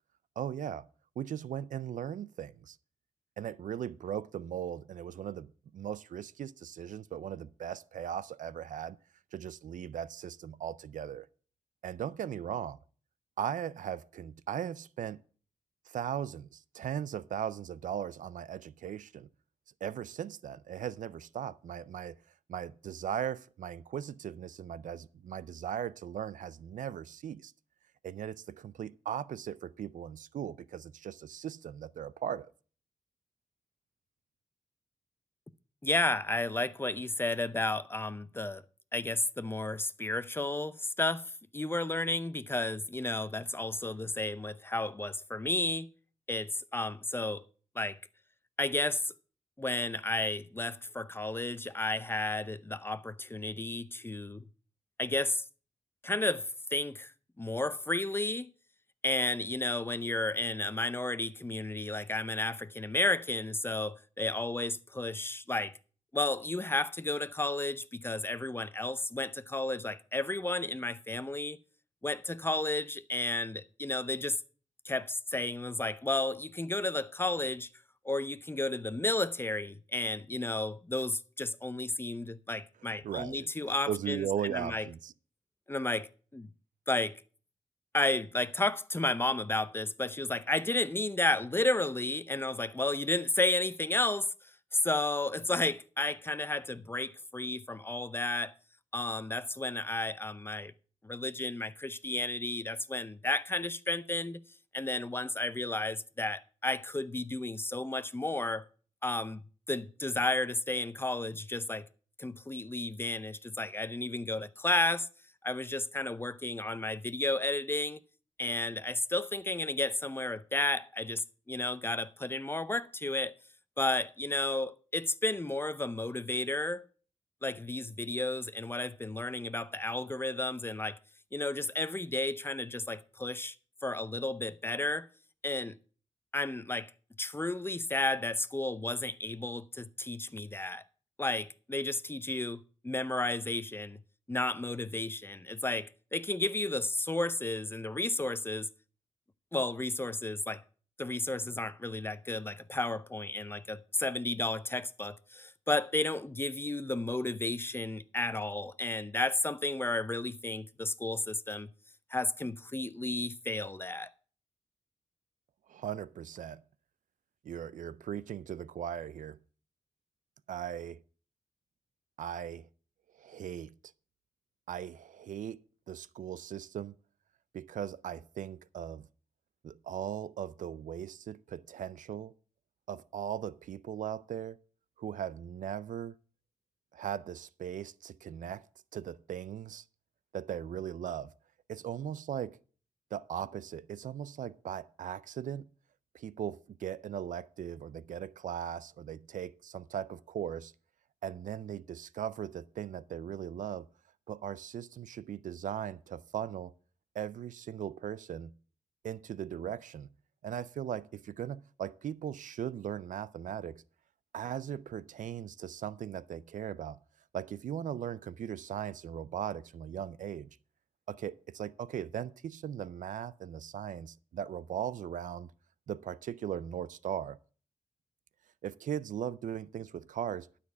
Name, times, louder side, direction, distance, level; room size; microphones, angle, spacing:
voice 1, 0.4-0.9 1.2-2.8 3.4-9.0 9.3-11.3 11.8-12.8 13.4-15.2 15.9-19.3 19.8-22.2 22.5-27.5 28.0-32.5 83.0-83.5 83.9-85.1 165.7-166.6 167.4-169.4 170.5-171.0 172.2-172.7 173.1-173.7 174.7-175.6 175.9-176.9 177.5-179.1 179.6-182.3 182.9-184.6 185.0-186.2 186.9-188.7 188.9-189.8 190.3-191.3 191.7-192.6 193.1-195.7 196.1-200.7 201.2-203.9 204.3-206.7 207.1-208.5 209.0-210.1 210.4-213.8 214.3-217.0 217.3-220.5 221.1-225.5 225.9-227.4 228.6-230.5, right 9 dB, 90° right, 0.4 m, -38 dB
voice 2, 35.8-38.6 38.9-45.9 46.3-47.4 47.8-48.0 48.6-49.1 49.6-54.4 55.0-55.4 56.0-57.1 57.4-58.5 59.0-65.7 66.1-71.6 72.0-74.4 74.8-77.7 78.0-84.8 85.7-86.5 86.9-87.2 87.9-94.3 94.7-98.5 98.9-100.7 101.0-104.4 104.7-108.7 109.0-109.4 109.7-111.9 112.2-115.1 115.4-118.0 118.4-123.3 123.8-126.8 127.4-131.0 131.3-133.5 133.8-135.1 135.4-135.7 136.3-136.9 137.2-140.8 141.2-144.0 144.3-148.7 149.5-150.6 151.0-161.7 162.1-164.1, left 2 dB, 15° left, 0.7 m, -32 dB
12.0 x 4.2 x 8.2 m
cardioid pair, 70°, 13 cm